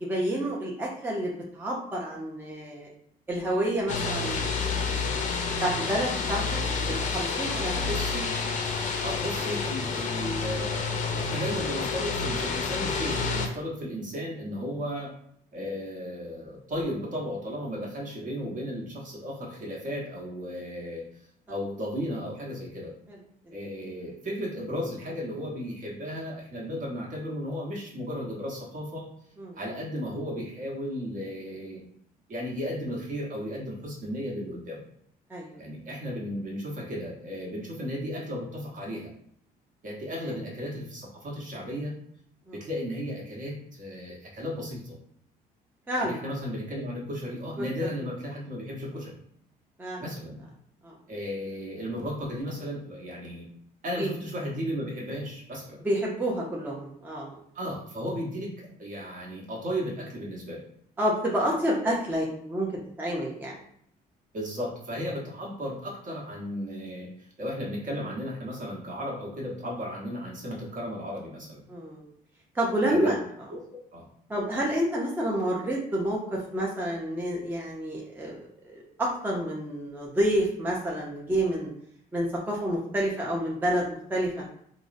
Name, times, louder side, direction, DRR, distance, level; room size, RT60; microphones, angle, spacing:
voice 1, 0.0-2.9 3.3-4.6 5.6-7.8 29.4-29.6 35.3-35.6 40.2-40.3 42.5-42.6 45.9-46.2 47.6-47.7 49.8-50.0 50.8-50.9 54.0-54.1 55.8-57.4 61.0-62.7 63.0-63.6 71.7-72.0 72.5-73.1 74.3-78.4 78.7-81.7 82.1-84.3, right 1 dB, 10° right, -3 dB, 0.5 m, -29 dB
sound 1, 3.9-13.5, left 4 dB, 50° left, 0.5 m, -29 dB
voice 2, 7.8-8.4 9.0-15.1 15.5-21.0 21.5-22.9 23.5-29.1 29.6-31.8 32.3-34.8 35.6-39.1 39.8-41.9 42.6-45.0 46.0-49.1 50.0-50.4 51.1-53.4 53.8-55.8 57.5-60.6 64.3-67.1 67.4-71.6 72.9-73.2 73.5-73.6 73.9-74.0, equal, 50° right, -3 dB, 1.1 m, -35 dB
3.5 x 2.0 x 2.5 m, 0.68 s
cardioid pair, 110°, 17 cm